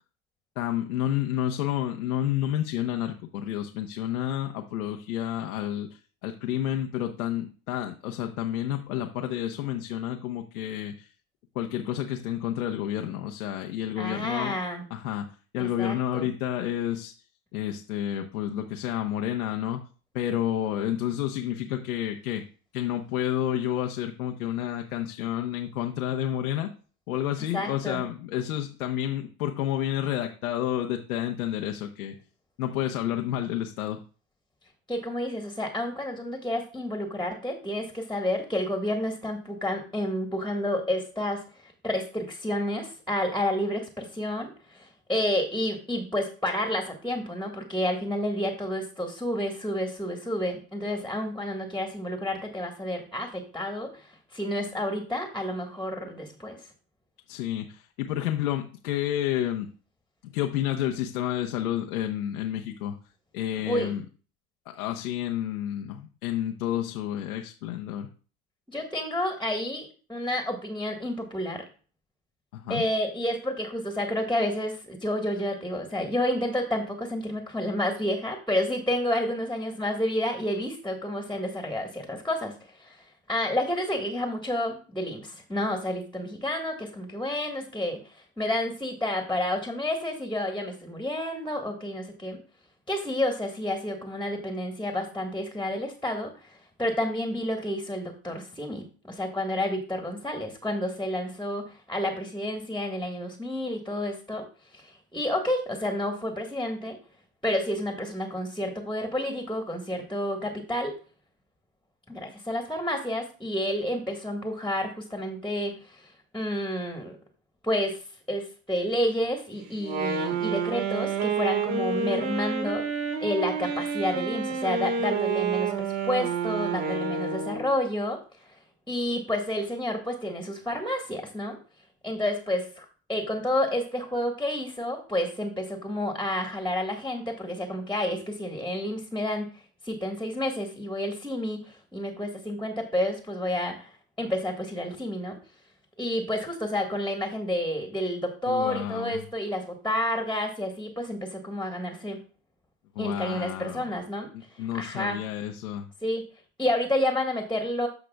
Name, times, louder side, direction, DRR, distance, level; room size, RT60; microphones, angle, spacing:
voice 1, 0.6-11.1 11.5-14.6 14.9-15.3 15.5-17.1 17.5-19.8 20.1-22.4 22.7-26.7 27.1-32.2 32.6-34.0 57.3-59.7 60.2-62.9 63.3-64.0 64.7-68.1 72.5-72.8 148.5-149.3 152.9-153.9 154.6-155.9, left 11 dB, 75° left, 4 dB, 1.0 m, -30 dB
voice 2, 14.0-14.8 15.6-16.2 27.5-28.0 34.9-56.6 63.7-63.9 68.7-71.6 72.7-92.4 92.9-104.5 104.7-107.0 107.4-111.0 112.1-117.1 117.6-118.0 118.3-122.8 123.2-128.5 128.9-131.6 132.0-139.4 139.8-143.9 144.2-145.4 146.0-152.2 153.0-155.2 156.0-156.2 156.6-157.9, left 1 dB, ahead, 3 dB, 1.5 m, -30 dB
Wind instrument woodwind instrument, 119.8-127.8, right 5 dB, 55° right, 3.7 m, -29 dB
14.5 x 5.0 x 2.3 m, 0.38 s
hypercardioid pair, 110°, 43 cm